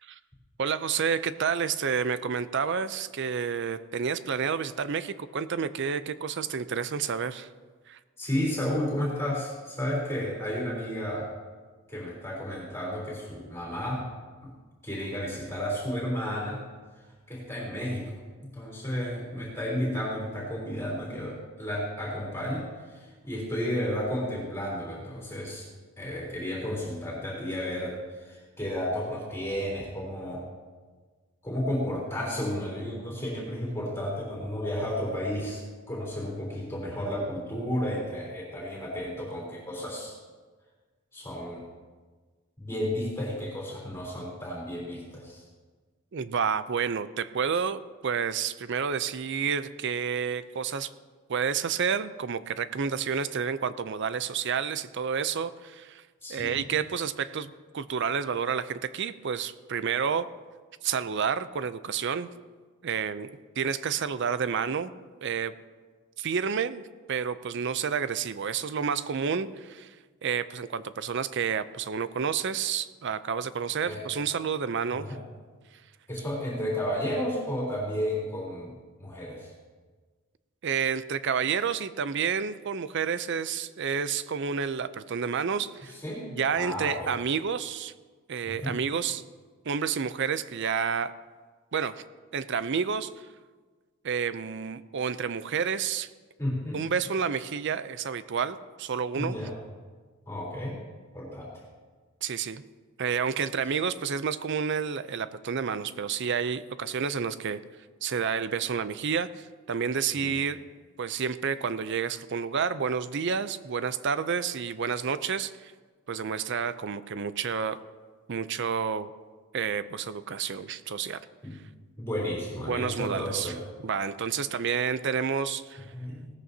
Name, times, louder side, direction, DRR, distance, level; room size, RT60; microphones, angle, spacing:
voice 1, 0.6-7.5 7.9-8.0 46.1-50.9 51.3-56.0 56.3-60.3 60.8-62.3 62.8-64.9 65.2-65.5 66.2-69.9 70.2-75.1 80.6-85.9 86.3-87.9 88.3-89.2 89.7-91.1 91.7-92.0 92.3-93.3 94.0-96.1 96.7-99.4 102.2-102.6 103.0-107.6 108.0-110.6 111.0-115.7 116.1-117.8 118.3-119.1 119.5-121.2 122.7-123.5 123.8-125.9, right 6 dB, 55° right, 14 dB, 0.5 m, -30 dB
voice 2, 8.2-11.3 11.9-14.0 14.4-14.5 14.8-16.6 17.3-18.2 18.5-25.7 26.0-30.4 31.4-35.6 35.9-40.1 41.1-41.6 42.6-45.4 56.2-56.6 73.8-74.0 74.9-75.2 76.1-78.7 79.0-79.5 85.9-86.2 86.6-87.1 88.5-88.7 96.4-96.8 99.1-99.5 100.3-100.7 101.1-101.5 110.2-110.3 121.4-121.5 122.0-123.6 125.9-126.3, equal, 10° left, -4 dB, 3.6 m, -32 dB
18.0 x 13.5 x 2.8 m, 1.4 s
head